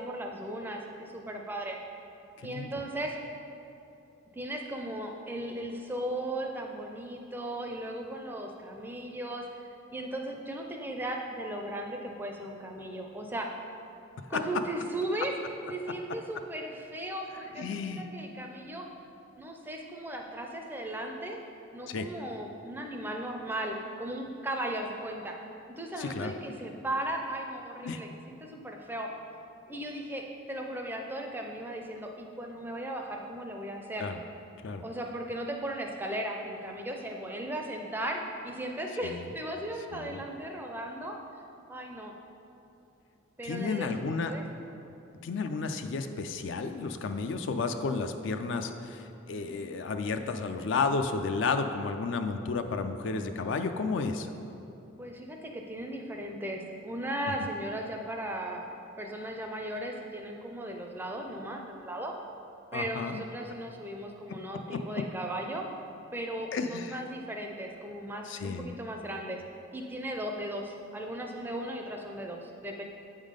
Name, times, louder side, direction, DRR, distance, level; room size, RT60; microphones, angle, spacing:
voice 1, 0.0-1.8 2.4-3.2 4.3-13.5 14.3-15.3 15.7-18.9 19.4-21.4 21.7-25.3 25.8-29.1 29.7-34.1 34.8-41.2 41.7-42.1 43.4-43.9 44.2-44.4 55.0-58.6 59.0-62.1 62.7-65.7 66.1-69.4 69.7-72.8, right 1 dB, 10° right, 2 dB, 0.4 m, -37 dB
voice 2, 2.4-2.8 14.3-14.4 17.6-18.0 21.9-22.1 26.0-26.3 27.8-28.0 34.0-34.2 34.6-34.8 39.0-39.2 39.9-40.2 43.4-44.3 45.2-54.3 62.7-63.2 64.7-64.8 66.5-67.0 68.3-68.7, left 4 dB, 60° left, 8 dB, 0.4 m, -32 dB
8.0 x 3.7 x 5.0 m, 2.8 s
head